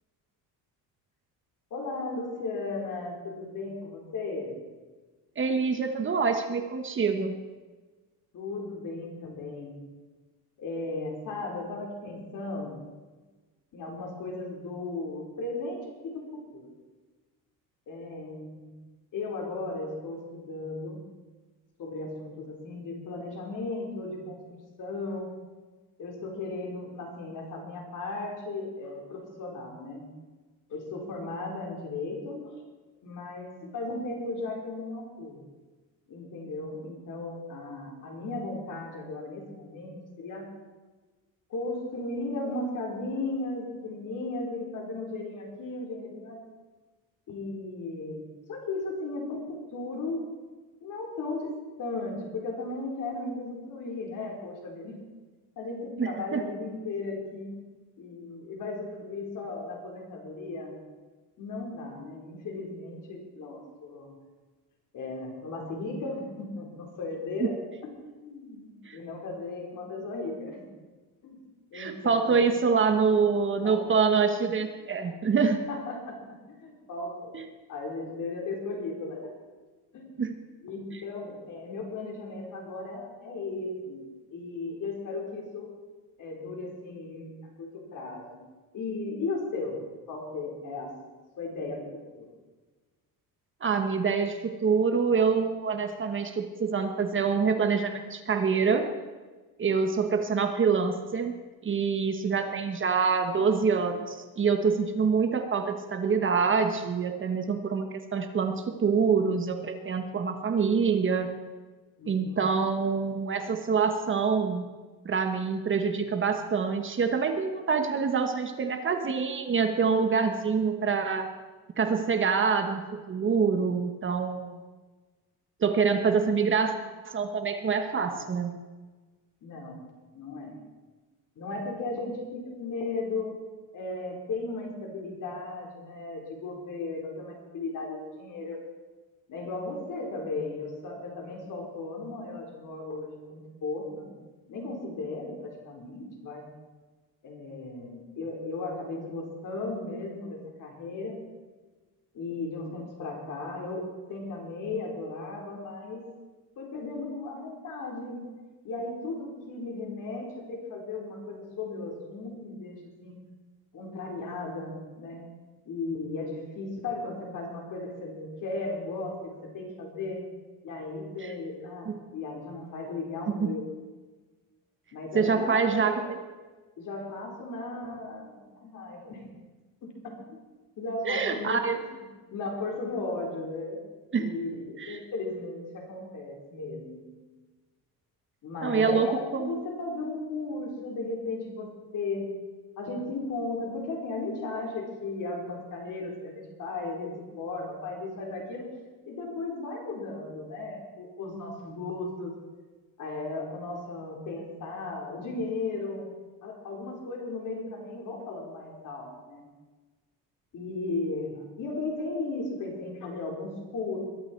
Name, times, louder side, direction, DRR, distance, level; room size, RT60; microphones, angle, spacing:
voice 1, 1.7-4.6 8.3-9.8 10.6-12.8 13.7-16.7 17.9-18.7 19.1-21.0 21.8-25.3 26.0-30.0 30.7-32.5 33.0-35.4 36.1-40.5 41.5-46.4 47.3-48.2 48.5-50.3 50.8-55.0 55.6-57.6 58.0-60.7 61.4-64.1 64.9-67.6 67.8-67.9 68.2-70.7 71.2-71.4 71.7-72.5 73.6-74.0 75.7-77.4 77.7-79.3 79.9-80.1 80.6-84.0 84.3-85.7 86.2-88.4 88.7-89.8 90.1-90.9 91.4-91.9 92.1-92.3 112.0-112.4 129.4-129.8 130.1-130.6 131.3-133.3 133.7-138.6 139.3-144.1 144.5-146.5 147.2-151.2 152.1-156.0 156.6-158.3 158.6-163.2 163.7-165.2 165.6-170.2 170.6-173.6 174.9-176.1 176.8-179.2 179.8-180.4 180.8-183.8 184.2-187.0 188.4-192.3 192.8-198.7 199.1-202.3 203.0-206.1 206.4-209.4 210.5-214.0, left 3 dB, 55° left, -1 dB, 4.6 m, -36 dB
voice 2, 5.4-7.4 56.0-56.4 67.4-67.5 68.8-69.0 71.7-75.6 80.2-80.4 80.9-81.0 93.6-98.9 99.6-111.3 112.1-114.7 115.0-121.3 121.8-124.6 125.6-126.8 127.0-128.5 171.2-171.3 171.9-172.0 173.3-173.5 175.1-176.0 181.0-181.8 184.1-184.4 184.8-185.0 188.6-189.5, right 5 dB, 30° right, 6 dB, 1.2 m, -26 dB
22.0 x 12.5 x 4.6 m, 1.3 s
cardioid pair, 140°, 38 cm